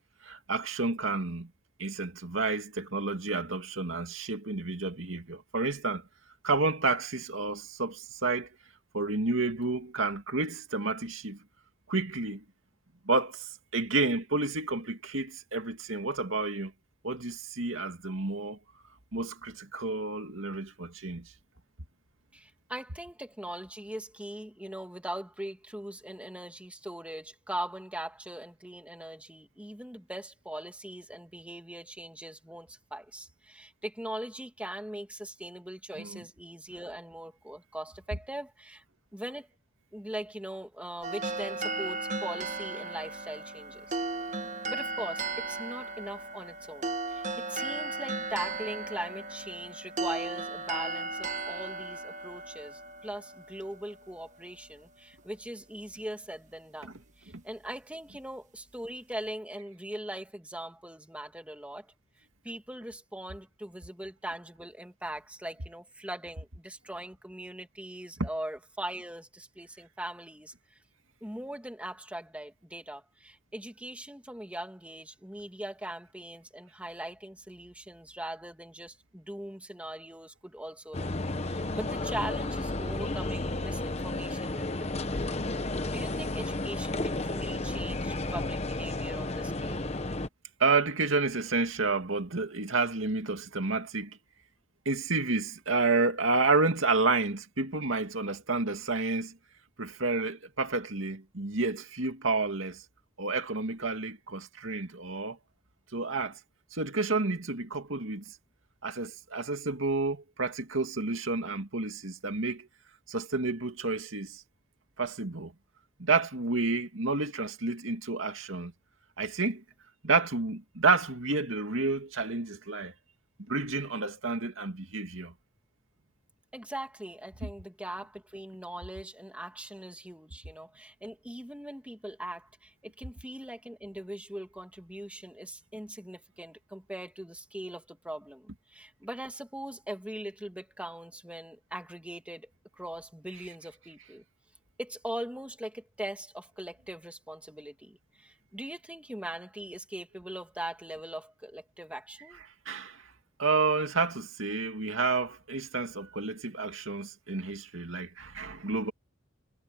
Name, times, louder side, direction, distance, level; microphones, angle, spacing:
voice 1, 0.2-1.5 1.8-6.0 6.4-8.5 8.9-11.4 11.9-12.4 13.1-16.7 17.0-18.6 19.1-21.3 36.0-36.2 56.8-56.9 57.3-57.4 68.2-68.3 90.6-94.2 94.9-99.4 99.8-102.8 103.2-105.4 105.9-106.4 106.7-108.3 108.8-112.7 113.1-114.4 115.0-115.5 116.0-118.7 119.2-119.6 120.0-122.9 123.5-125.3 152.7-153.1 153.4-158.9, right 3 dB, 80° right, 2.3 m, -30 dB
voice 2, 22.3-38.8 39.1-39.5 39.9-44.0 44.7-61.9 62.4-70.8 71.2-81.1 81.4-84.7 85.0-85.2 85.9-89.9 126.5-144.2 144.8-152.4, right 1 dB, 5° right, 2.4 m, -41 dB
sound 1, 41.0-54.3, right 3 dB, 35° right, 1.7 m, -36 dB
sound 2, 80.9-90.3, left 2 dB, 30° left, 1.1 m, -32 dB
head